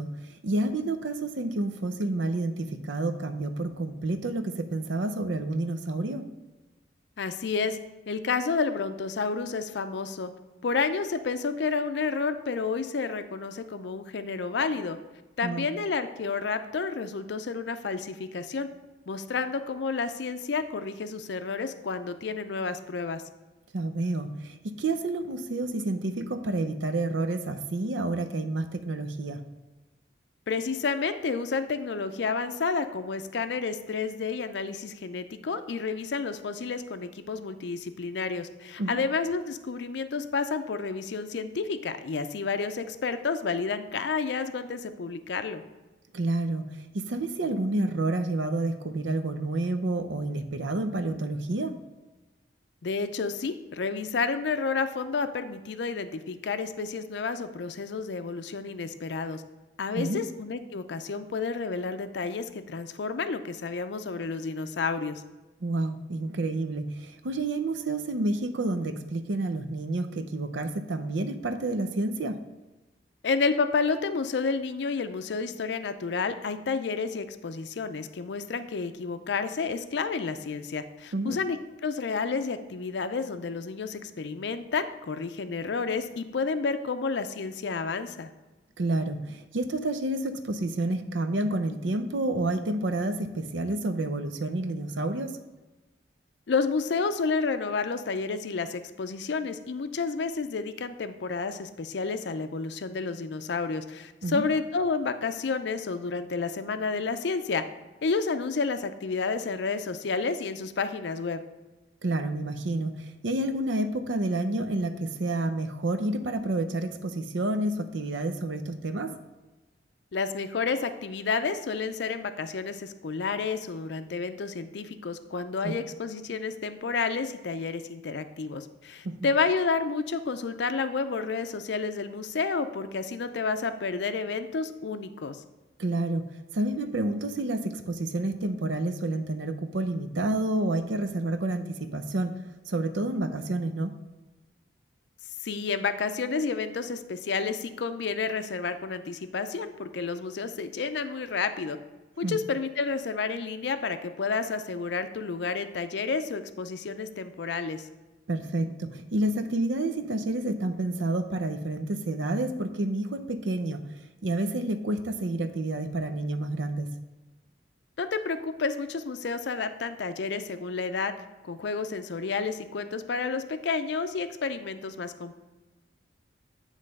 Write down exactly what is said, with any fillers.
¿Y ha habido casos en que un fósil mal identificado cambió por completo lo que se pensaba sobre algún dinosaurio? Así es, el caso del Brontosaurus es famoso. Por años se pensó que era un error, pero hoy se reconoce como un género válido. También el Mm, Archaeoraptor resultó ser una falsificación, mostrando cómo la ciencia corrige sus errores cuando tiene nuevas pruebas. ya veo. ¿Y qué hacen los museos y científicos para evitar errores así ahora que hay más tecnología? Precisamente usan tecnología avanzada como escáneres tres D y análisis genético y revisan los fósiles con equipos multidisciplinarios. Ujú. Además, los descubrimientos pasan por revisión científica y así varios expertos validan cada hallazgo antes de publicarlo. Claro. ¿Y sabes si algún error ha llevado a descubrir algo nuevo o inesperado en paleontología? De hecho, sí, revisar un error a fondo ha permitido identificar especies nuevas o procesos de evolución inesperados. A veces Mm. una equivocación puede revelar detalles que transforman lo que sabíamos sobre los dinosaurios. Wow, increíble. Oye, ¿y hay museos en México donde expliquen a los niños que equivocarse también es parte de la ciencia? En el Papalote Museo del Niño y el Museo de Historia Natural hay talleres y exposiciones que muestran que equivocarse es clave en la ciencia. Ujú. Usan ejemplos reales y actividades donde los niños experimentan, corrigen errores y pueden ver cómo la ciencia avanza. Claro. ¿Y estos talleres o exposiciones cambian con el tiempo o hay temporadas especiales sobre evolución y dinosaurios? Los museos suelen renovar los talleres y las exposiciones y muchas veces dedican temporadas especiales a la evolución de los dinosaurios, Ujú. sobre todo en vacaciones o durante la Semana de la Ciencia. Ellos anuncian las actividades en redes sociales y en sus páginas web. Claro, me imagino. ¿Y hay alguna época del año en la que sea mejor ir para aprovechar exposiciones o actividades sobre estos temas? Las mejores actividades suelen ser en vacaciones escolares o durante eventos científicos, cuando hay Sí. exposiciones temporales y talleres interactivos. Te va a Ujú. ayudar mucho consultar la web o redes sociales del museo, porque así no te vas a perder eventos únicos. Claro. ¿Sabes? Me pregunto si las exposiciones temporales suelen tener cupo limitado o hay que reservar con anticipación, sobre todo en vacaciones, ¿no? Sí, en vacaciones y eventos especiales sí conviene reservar con anticipación, porque los museos se llenan muy rápido. Muchos Ujú. permiten reservar en línea para que puedas asegurar tu lugar en talleres o exposiciones temporales. Perfecto. ¿Y las actividades y talleres están pensados para diferentes edades? Porque mi hijo es pequeño y a veces le cuesta seguir actividades para niños más grandes. No te preocupes, muchos museos adaptan talleres según la edad, con juegos sensoriales y cuentos para los pequeños y experimentos más complejos.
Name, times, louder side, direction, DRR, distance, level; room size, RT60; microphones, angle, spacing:
voice 1, 0.0-6.3 15.4-15.7 23.7-29.4 38.8-39.0 46.1-51.8 59.9-60.2 65.6-72.4 81.1-81.4 88.8-95.4 104.2-104.5 112.0-119.1 125.6-125.7 129.0-129.2 135.8-136.2 136.5-142.3 142.7-143.9 152.2-152.4 158.3-163.8 164.2-166.9, right 2 dB, 80° right, 9 dB, 0.6 m, -29 dB
voice 2, 7.2-7.8 8.1-10.3 10.6-15.0 15.4-18.7 19.1-23.2 30.5-45.6 52.8-59.4 59.8-65.2 73.2-81.6 81.8-88.3 96.5-107.6 108.0-111.4 120.1-135.4 145.4-151.8 152.2-157.9 168.0-171.1 171.4-175.3, left 4 dB, 65° left, 10 dB, 0.4 m, -30 dB
9.6 x 3.2 x 5.2 m, 1.2 s
head